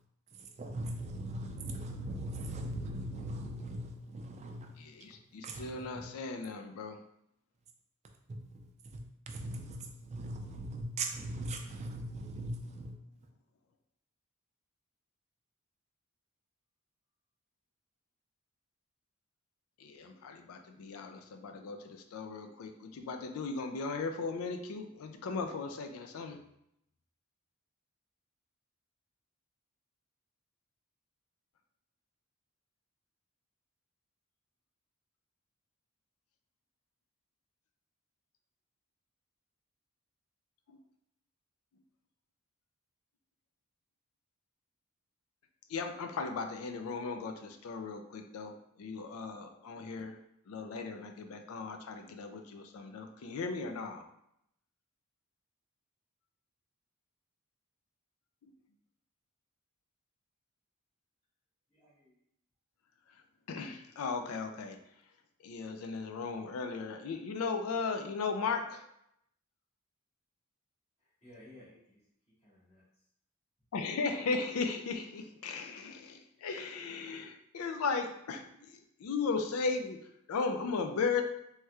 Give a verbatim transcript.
You, you still not saying nothing, bro. Yeah, I'm probably about to be out and stuff. About to go to the store real quick. What you about to do? You gonna be on here for a minute, Q? Why don't you come up for a second or something? Yeah, I'm probably about to end the room. I'm gonna go to the store real quick though. If you uh on here a little later when I get back on, I'll try to get up with you or something though. Can you hear me or no? Oh, okay, okay. He was in his room earlier. You you know uh you know Mark? Yeah, yeah, he's he kind of nuts. It's like you gonna say, oh, I'm gonna embarrass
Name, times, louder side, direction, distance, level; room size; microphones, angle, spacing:
voice 1, 0.4-4.7 5.4-6.0 8.3-12.9, right 1 dB, 30° right, 0.4 m, -40 dB
voice 2, 4.8-7.0 19.8-26.4 40.7-40.8 45.7-50.2 50.5-54.1 58.4-58.5 63.1-64.8 65.4-68.8 73.7-81.2, left 4 dB, 75° left, 0.4 m, -37 dB
voice 3, 61.7-62.2 71.0-72.0 72.4-73.0, left 1 dB, 30° left, 1.4 m, -57 dB
3.1 x 2.9 x 2.3 m
head